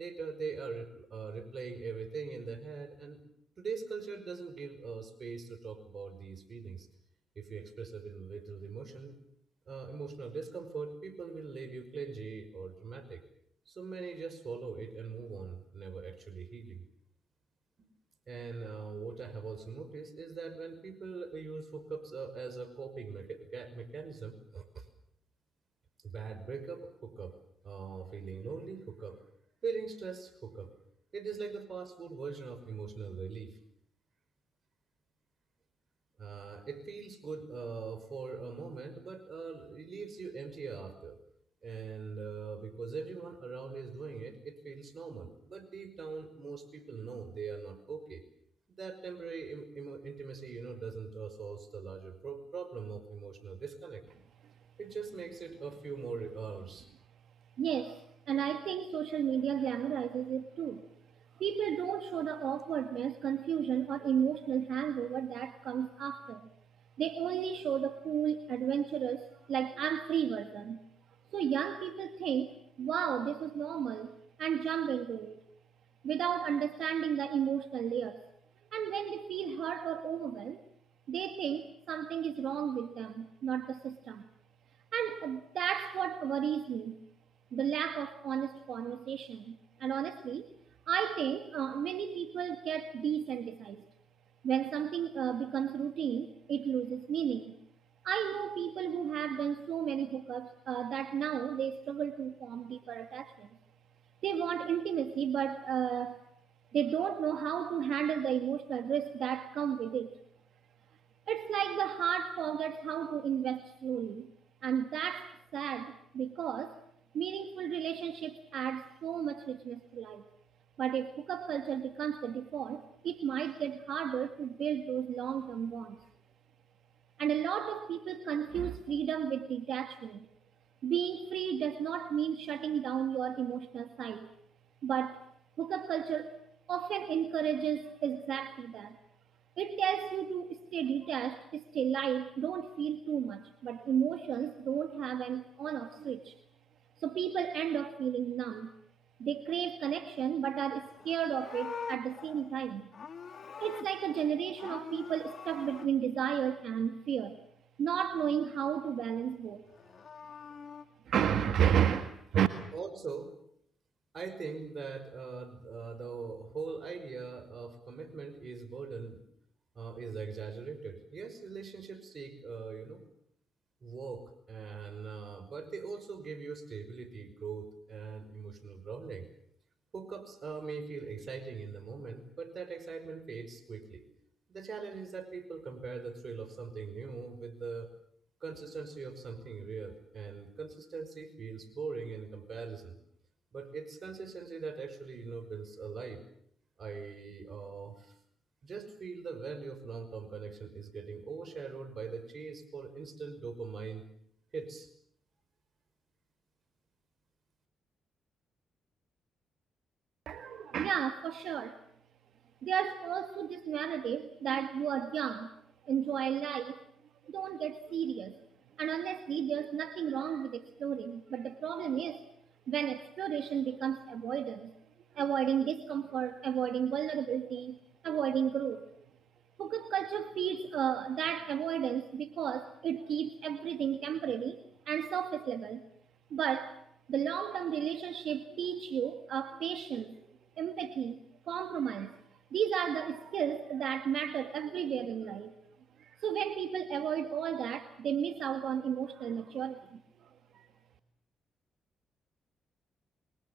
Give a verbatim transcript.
Later, they are re- uh, replaying everything in their head, and today's culture doesn't give uh, space to talk about these feelings. If you express a little emotion, uh, emotional discomfort, people will label you clingy or dramatic. So many just swallow it and move on, never actually healing. And uh, what I have also noticed is that when people use hookups uh, as a coping mecha- mechanism, bad breakup, hookup. Uh, feeling lonely, hookup. Feeling stressed, hookup. It is like the fast food version of emotional relief. Uh, it feels good uh, for a moment, but uh, it leaves you emptier after. And uh, because everyone around is doing it, it feels normal. But deep down, most people know they are not okay. That temporary Im- im- intimacy, you know, doesn't uh, solve the larger pro- problem of emotional disconnect. It just makes it a few more hours. Yes, and I think social media glamorizes it too. People don't show the awkwardness, confusion, or emotional hangover that comes after. They only show the cool, adventurous, like I'm free version. So young people think, wow, this is normal, and jump into it without understanding the emotional layers. And when they feel hurt or overwhelmed, they think something is wrong with them, not the system. And that's what worries me, the lack of honest conversation. And honestly, I think uh, many people get desensitized. When something uh, becomes routine, it loses meaning. I know people who have done so many hookups uh, that now they struggle to form deeper attachments. They want intimacy, but uh, they don't know how to handle the emotional risk that come with it. It's like the heart forgets how to invest slowly. And that's sad because meaningful relationships add so much richness to life. But if hookup culture becomes the default, it might get harder to build those long term bonds. And a lot of people confuse freedom with detachment. Being free does not mean shutting down your emotional side, but hookup culture often encourages exactly that. It tells you to stay detached, stay light, don't feel too much, but emotions don't have an on off switch. So people end up feeling numb. They crave connection but are scared of it at the same time. It's like a generation of people stuck between desire and fear, not knowing how to balance both. Also, I think that uh, uh, the whole idea of commitment is burden uh, is exaggerated. Yes, relationships take uh, you know work, and uh, but they also give you stability, growth, and emotional grounding. Hookups uh, may feel exciting in the moment, but that excitement fades quickly. The challenge is that people compare the thrill of something new with the consistency of something real, and consistency feels boring in comparison. But it's consistency that actually, you know, builds a life. I uh, just feel the value of long-term connection is getting overshadowed by the chase for instant dopamine hits. Yeah, for sure. There's also this narrative that you are young, enjoy life, don't get serious. And honestly, there's nothing wrong with exploring. But the problem is when exploration becomes avoidance, avoiding discomfort, avoiding vulnerability, avoiding growth. Hookup culture feeds uh, that avoidance because it keeps everything temporary and surface level. But the long term relationship teach you uh, patience, empathy, compromise. These are the skills that matter everywhere in life. So when people avoid all that, they miss out on emotional maturity.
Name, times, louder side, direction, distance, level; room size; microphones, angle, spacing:
voice 1, 0.0-3.2 3.6-6.9 7.4-9.2 9.7-13.2 13.7-16.8 17.8-17.9 18.3-24.9 26.0-27.4 27.6-29.2 29.6-30.7 31.1-33.6 36.2-41.2 41.6-48.2 48.7-54.0 54.8-56.9 162.7-163.3 164.1-169.2 169.7-173.1 173.8-179.3 179.9-184.0 184.5-187.9 188.4-193.0 193.5-196.2 196.8-198.2 198.6-204.1 204.5-204.9, right 5 dB, 55° right, 5.8 m, -42 dB
voice 2, 57.6-58.0 58.3-60.8 61.4-66.5 67.0-70.8 71.3-75.4 76.0-78.2 78.7-80.6 81.1-84.3 84.9-87.0 87.5-90.5 90.9-93.8 94.4-97.6 98.0-103.5 104.2-106.2 106.7-110.1 111.3-114.3 114.6-116.8 117.1-120.2 120.8-126.0 127.2-130.2 130.8-134.3 134.8-135.2 135.6-136.3 136.7-139.0 139.6-146.4 147.0-148.7 149.2-152.9 153.6-157.4 157.8-159.6 161.1-162.5 210.2-211.7 212.6-215.5 215.8-216.8 217.3-218.4 218.8-222.2 222.7-224.7 225.1-227.8 228.0-228.9 229.6-234.6 234.9-235.8 236.3-236.8 237.1-240.2 240.6-241.2 241.5-242.2 242.5-245.5 246.0-250.7, right 8 dB, 75° right, 1.7 m, -33 dB
Livestock farm animals working animals, 150.9-154.3 154.6-155.9 159.7-160.8, left 6 dB, 55° left, 2.0 m, -45 dB
26.5 x 24.5 x 7.4 m
supercardioid pair, 65°, 0 cm